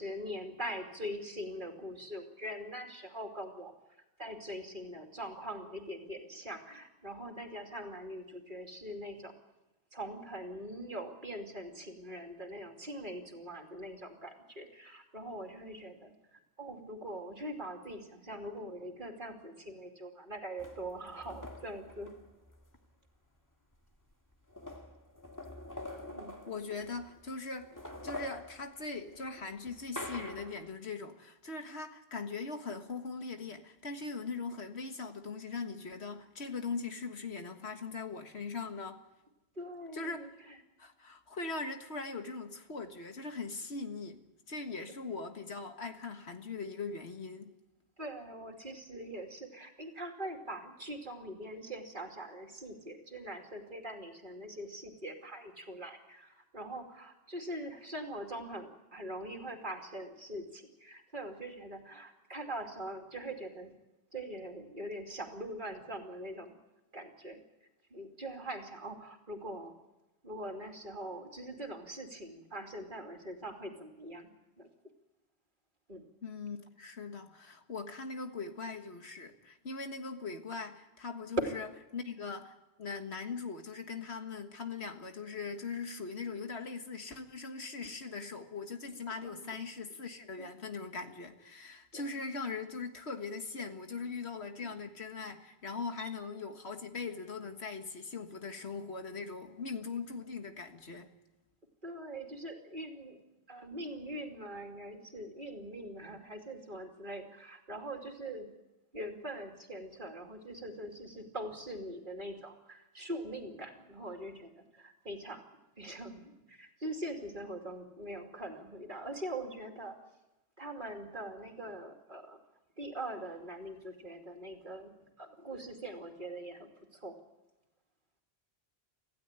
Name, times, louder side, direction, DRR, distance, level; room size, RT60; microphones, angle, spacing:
voice 1, 0.0-3.7 4.2-9.3 9.9-22.1 26.1-26.3 39.6-40.6 48.0-63.8 64.1-66.5 66.9-67.4 67.9-69.7 70.2-74.3 74.6-74.7 75.9-76.0 89.2-89.6 90.4-90.5 91.9-92.2 94.6-94.7 96.0-96.1 101.8-103.2 103.5-108.5 108.9-115.4 115.8-120.0 120.6-122.4 122.8-124.9 125.2-127.2, right 1 dB, 50° right, 3 dB, 2.9 m, -43 dB
sound 1, 20.6-22.8 23.8-23.9 24.1-27.2 27.6-30.7, left 2 dB, 15° left, 2.0 m, -46 dB
voice 2, 26.5-27.7 28.0-39.0 39.9-40.3 40.8-44.2 44.5-47.5 76.2-81.7 81.9-101.1, left 4 dB, 75° left, 6 dB, 1.9 m, -40 dB
26.0 x 15.5 x 9.0 m, 1.0 s
omnidirectional pair, 1.1 m